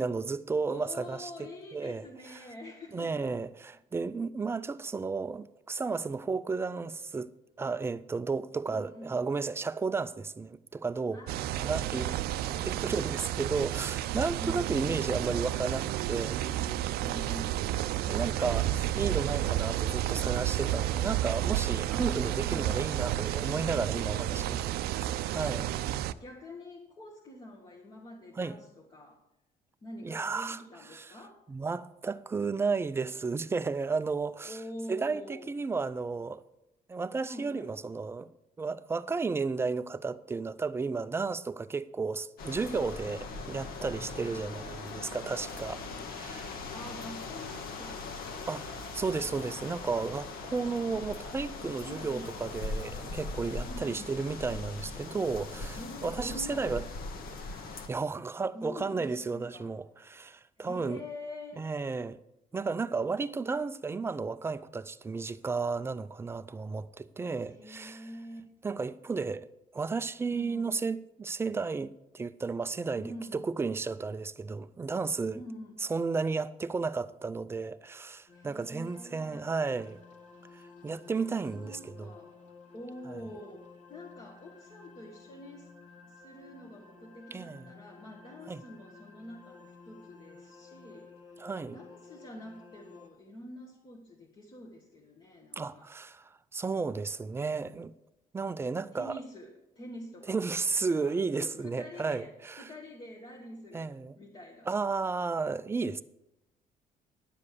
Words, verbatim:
あの、ずっと、まあ、探しておー、いいですて、ねえ。で、まあちょっとその、奥さんはそのフォークダンス、あ、えっと、どうとか、あ、ごめんなさい、社交ダンスですね。とかどうあ、かなって言ってくるんですけど、なんとなくイメージあんまりわからなくて、なんかいいのないかなってずっと探してたんで、なんかもし夫婦でできるならいいなと思いながら今お話ししてます。はい。逆に、コウスケさんは今まではい。ダンスとか何いやかされてきたんですか？ー、全くないですね。あの、お世代的にもあの、はい。私よりもその、わ、若い年代の方っていうのは多分今ダンスとか結構授業でやったりしてるじゃないですか、確か。あ、学校でやってるんですか？あ、そうです、そうです。なんか学校のもう体育の授業とかで結構やったりしてるみたいなんですけど、えー、私の世代は、いや、わか、わかんないですよ、私も。多分、えええなんか、なんか割とダンスが今の若い子たちって身近なのかなとは思ってー、て、えなんか一方で、私のせ世代って言ったら、まあ世代で一ー、うん、括りにしちゃうとあれですけど、ダンスうん。そんなにやってこなかったので、なんか全然、えはい、やってみたいんですけど、おはい。お、なんか奥さんと一緒にすするのが目的ええ、だったら、まあダンはい、スもその中の一つですし、はい。ダンスじゃなくてもいろんなスポーツできそうですけどね、なんあ、か。そうですね。なので、なんテニか、ス、テニスとテニか、スいいですふ、二ね。はい。人で、二人でラリーするええ。みたいな。ああ、いいです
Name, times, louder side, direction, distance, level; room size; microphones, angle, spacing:
voice 1, 0.0-1.3 1.7-2.4 2.9-7.3 7.6-11.2 11.6-12.1 12.6-16.4 18.1-24.6 25.0-25.7 28.4-28.5 30.0-30.6 30.9-31.2 31.5-34.6 34.9-36.4 36.9-38.3 38.6-45.8 46.1-46.6 48.5-48.6 48.9-56.8 57.7-61.0 61.6-62.2 62.5-68.1 68.6-75.4 75.8-80.0 80.5-82.1 87.3-87.6 88.5-88.6 91.4-91.8 95.6-97.9 98.3-99.2 100.3-102.6 103.7-104.1 104.7-106.0, right 4 dB, 15° right, 0.4 m, -33 dB
voice 2, 0.7-3.4 8.7-9.1 11.1-13.0 14.4-14.7 17.0-18.1 21.9-23.2 23.8-24.7 25.4-29.2 29.8-31.4 34.4-35.5 37.2-37.8 46.7-48.5 51.8-52.3 53.6-54.1 55.7-57.4 58.5-59.7 60.6-61.7 67.4-68.4 70.3-70.7 73.0-73.5 75.3-75.8 78.3-79.5 81.5-82.4 82.7-85.7 86.1-91.4 91.7-95.9 98.9-100.4 100.9-103.9 104.2-104.7, left 1 dB, 30° left, 1.4 m, -46 dB
sound 1, 11.3-26.1, right 13 dB, 80° right, 0.5 m, -31 dB
sound 2, 42.4-57.9, left 3 dB, 70° left, 1.5 m, -40 dB
sound 3, 78.3-93.1, left 4 dB, 50° left, 1.6 m, -54 dB
11.0 x 7.5 x 6.7 m
cardioid pair, 160°, 16 cm